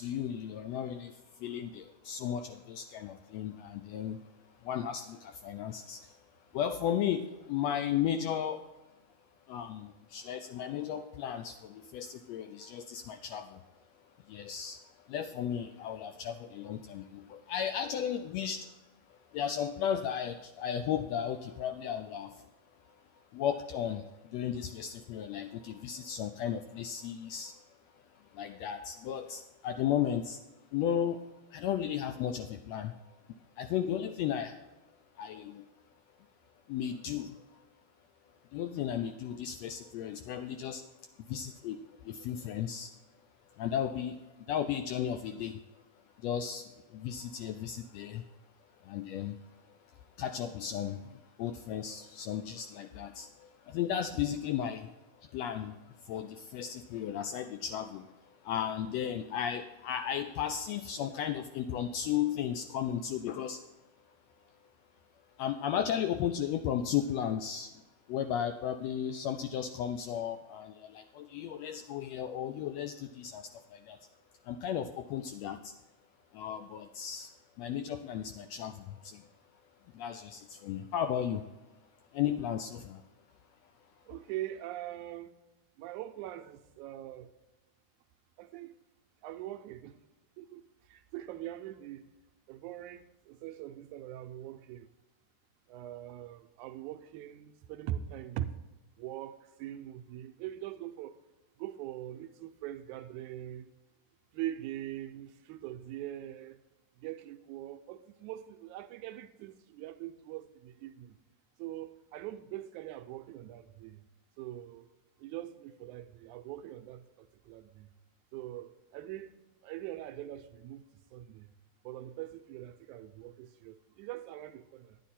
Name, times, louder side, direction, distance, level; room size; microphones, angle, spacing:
voice 1, 0.0-4.3 4.6-6.2 6.5-8.7 9.5-13.6 14.3-18.8 19.1-22.4 23.3-27.6 28.1-30.4 30.7-33.0 33.3-34.6 35.2-35.7 36.7-37.6 38.5-40.8 41.2-42.9 43.5-45.8 46.2-48.3 48.8-49.5 49.8-54.9 55.2-58.1 58.4-63.6 65.4-67.7 68.1-74.1 74.4-75.7 76.3-77.3 77.6-79.3 79.9-81.4 82.1-83.0, left 9 dB, 80° left, 1.5 m, -35 dB
voice 2, 84.1-85.3 85.8-87.3 88.4-88.7 89.2-90.0 90.4-92.1 92.5-94.9 95.7-98.6 99.0-101.2 101.6-103.8 104.3-106.6 107.0-111.2 111.6-114.0 114.4-114.9 115.2-117.9 118.3-119.3 119.6-120.8 121.1-121.5 121.8-125.0, right 13 dB, 85° right, 2.0 m, -42 dB
10.0 x 9.8 x 4.2 m
omnidirectional pair, 3.5 m